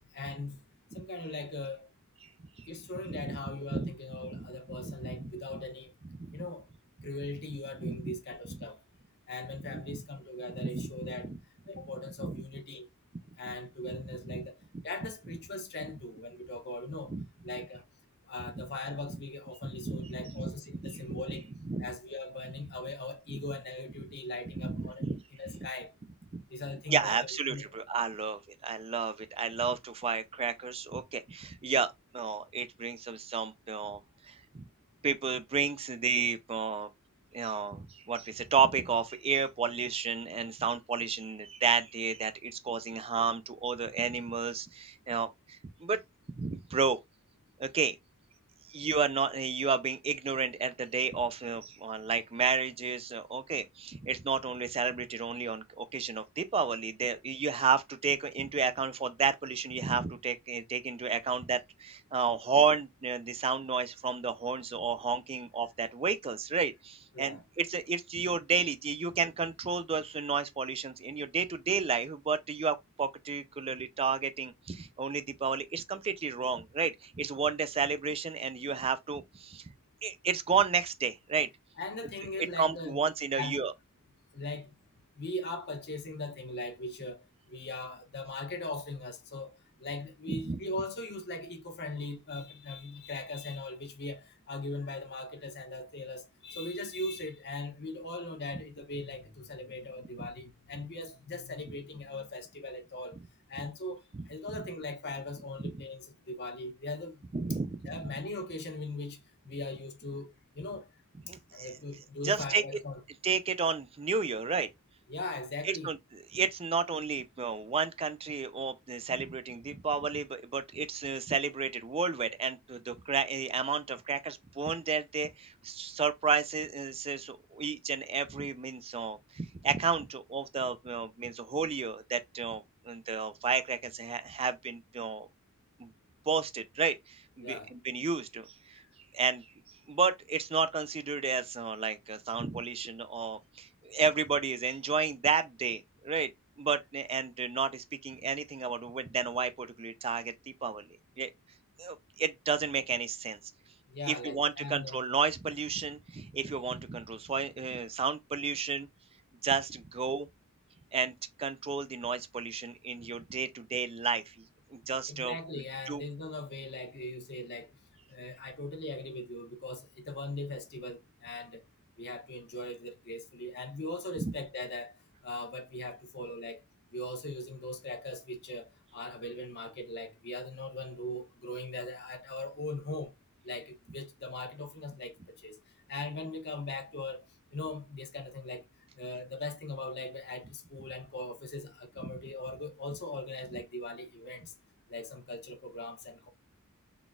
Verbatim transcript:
and some kind of like uh, it's showing that how you are thinking of other person like without any you know cruelty you are doing this kind of stuff. And when families come together it show that the importance of unity and togetherness, like the, that the spiritual strength too. When we talk about you know like uh, uh, the fireworks we often so like also see the symbolic as we are burning away our ego and negativity lighting up on in the sky. These are the things Yeah, that absolutely, bro. I love it. I love it. I love to firecrackers. Okay. Yeah, no, it brings up some uh, people brings the uh, you know what we say topic of air pollution and sound pollution that day, that it's causing harm to other animals, you know. But bro, okay, you are not you are being ignorant at the day of uh, uh, like marriages, uh, okay. It's not only celebrated only on occasion of Deepavali. There you have to take into account for that pollution. You have to take uh, take into account that uh, horn, uh, the sound noise from the horns or honking of that vehicles, right? And yeah. it's a, it's your daily, you can control those noise pollutions in your day to day life, but you are particularly targeting only Deepavali. It's completely wrong, right? It's one day celebration, and you have to. it- It's gone next day, right? And the thing is It like comes the once in a and year. like we are purchasing the thing like which uh, we are the market offering us. So like we we also use like eco-friendly uh, um, crackers and all which we are given by the marketers and the tailors. So we just use it, and we all know that it's the way like to celebrate our Diwali, and we are just celebrating our festival at all. And so it's not a thing like fireworks only playing in Diwali. There are the there are many occasions in which we are used to you know like to do the Just take fireworks it, on. take it on New Year, right? Yeah, It's not, exactly. it's not only uh, one country of the celebrating Deepavali, but, but it's uh, celebrated worldwide, and the, the cra- uh, amount of crackers burned that day surprises uh, so each and every means uh, account of the uh, means whole year that uh, the firecrackers ha- have been uh, posted, right? Be, Yeah. been used, and but it's not considered as uh, like a sound pollution, or everybody is enjoying that day, right? But and not speaking anything about what, then why particularly target Deepavali? it, it doesn't make any sense. Yeah, If you like want to and uh, control noise pollution, if you want to control soil, uh, sound pollution, just go and control the noise pollution in your day-to-day life. Just uh, exactly, and do. there's no way like you say like uh, I totally agree with you because it's a one day festival and we have to enjoy it gracefully, and we also respect that uh, uh, but we have to follow like we also using those crackers which uh, are available in market. Like we are the not one who growing that at our own home, like which the market offering us like to purchase. And when we come back to our you know this kind of thing like uh, the best thing about like at school and co- offices a community or also organize like Diwali events like some cultural programs and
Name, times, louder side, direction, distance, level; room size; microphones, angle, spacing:
voice 1, 0.1-0.6 0.9-1.9 2.7-5.9 6.3-6.6 7.0-8.8 9.3-11.3 11.7-12.9 13.4-14.6 14.8-17.1 17.4-17.8 18.3-21.4 21.8-25.0 25.4-25.9 26.5-27.6 67.1-67.4 81.8-83.0 83.4-83.6 84.3-84.8 85.2-87.2 87.5-103.1 103.5-107.2 107.8-110.9 111.5-113.0 115.1-115.9 137.4-137.7 153.9-155.0 165.1-167.7 168.1-171.6 172.0-175.0 175.2-176.6 176.9-183.1 183.4-185.6 185.9-187.2 187.5-188.6 188.9-194.5 194.9-196.3, left 2 dB, 50° left, 1.2 m, -40 dB
voice 2, 3.1-3.4 3.7-3.9 4.8-5.3 6.2-6.4 7.8-8.1 9.7-10.0 10.6-10.9 11.3-11.4 12.2-12.4 14.3-14.4 14.7-14.8 15.8-15.9 17.1-17.2 19.6-20.5 20.9-21.2 21.7-21.9 24.5-25.2 26.3-26.4 26.9-34.0 34.3-34.6 35.0-36.9 37.3-46.0 46.4-47.0 47.6-48.0 48.7-79.7 80.0-81.5 82.6-83.7 90.3-90.6 104.1-104.2 104.5-104.6 107.3-107.9 111.3-111.7 112.2-112.6 113.2-114.7 115.6-135.3 135.8-135.9 136.3-138.8 139.1-139.5 139.9-146.3 146.6-150.8 151.2-151.3 151.8-153.4 154.1-158.9 159.4-160.3 160.9-164.3 164.7-165.3 165.9-166.0, right 5 dB, 25° right, 0.4 m, -32 dB
4.0 x 3.5 x 2.4 m
head